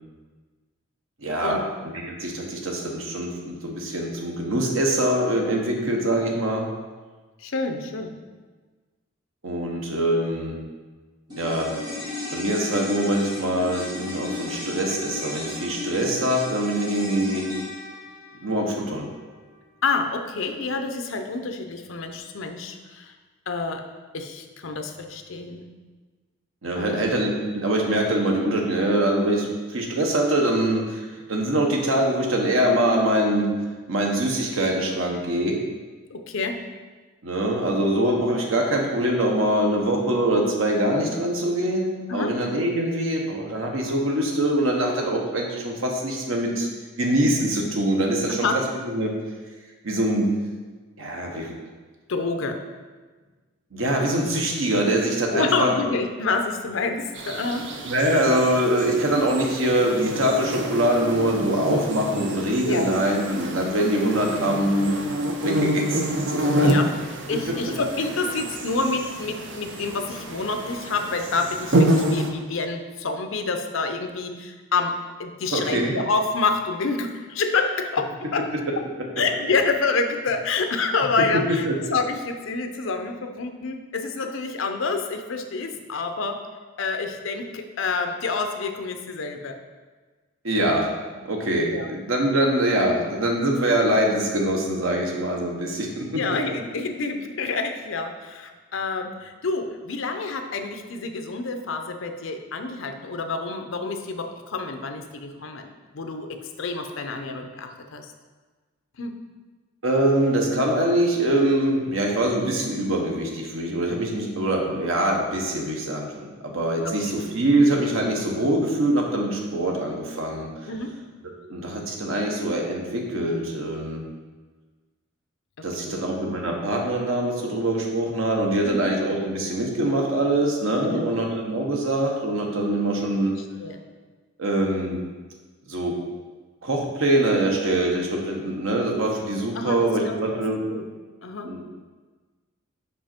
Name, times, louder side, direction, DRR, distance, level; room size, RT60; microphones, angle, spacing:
voice 1, 1.2-1.6 1.9-6.6 9.4-10.6 11.3-11.7 12.3-17.5 18.4-19.1 26.6-33.5 33.9-35.5 37.2-46.7 47.0-48.5 48.9-49.1 49.8-50.3 51.0-51.5 53.7-55.8 57.8-65.0 65.4-66.7 75.5-76.0 81.6-81.7 90.4-90.9 91.2-96.1 109.8-120.7 121.5-124.0 125.6-133.3 134.4-135.0 135.7-135.9 136.6-140.6 141.4-141.7, right 1 dB, 85° right, 1 dB, 1.1 m, -23 dB
voice 2, 7.4-8.2 19.8-23.1 23.5-23.8 24.1-25.6 26.8-27.1 36.1-36.6 42.1-42.3 48.3-48.6 52.1-52.6 55.3-57.6 62.6-62.9 66.6-66.9 67.3-74.9 75.2-78.4 79.2-86.4 86.8-89.6 91.7-91.9 96.1-108.1 109.0-109.1 116.8-116.9 120.7-120.9 125.6-126.0 128.6-128.8 130.8-131.0 133.6-133.8 139.5-140.4 140.7-140.8 141.2-141.5, left 3 dB, 75° left, 5 dB, 0.6 m, -28 dB
sound 1, 11.3-19.8 20.1-20.2, left 2 dB, 20° right, 1.9 m, -35 dB
sound 2, 57.2-72.3, right 1 dB, 60° right, 0.7 m, -28 dB
5.4 x 5.1 x 4.4 m, 1.3 s
head